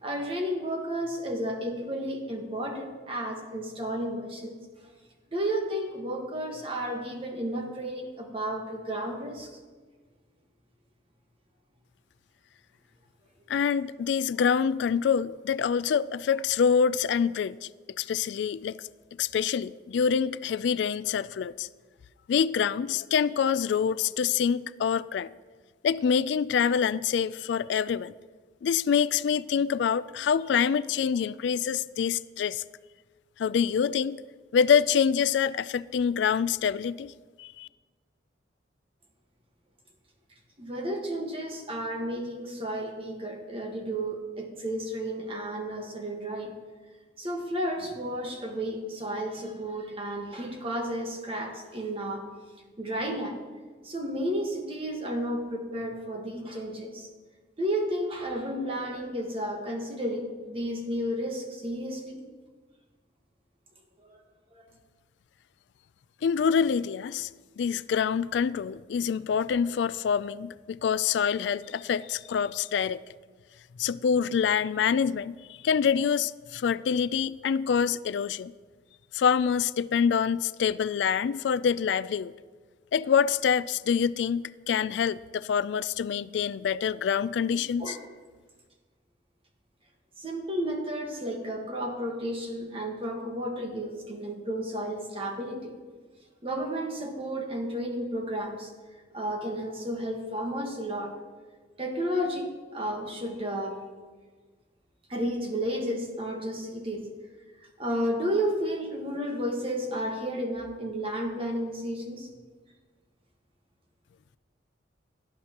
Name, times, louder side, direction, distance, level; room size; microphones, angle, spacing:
voice 1, 0.0-4.9 5.3-9.5 40.6-46.5 47.2-52.3 52.8-53.4 53.8-57.1 57.6-62.2 64.0-64.2 64.5-64.6 87.8-88.0 90.2-95.7 96.4-98.7 99.1-101.2 101.8-103.8 105.1-107.1 107.8-112.3, equal, 30° right, 1.4 m, -32 dB
voice 2, 13.5-17.7 18.0-18.8 19.2-21.7 22.3-25.3 25.8-28.1 28.6-32.6 33.4-34.2 34.5-37.1 37.4-37.7 66.2-67.3 67.6-73.0 73.8-75.4 75.6-78.5 79.1-82.3 82.9-88.0, left 7 dB, 75° left, 0.3 m, -26 dB
17.5 x 11.5 x 2.9 m
head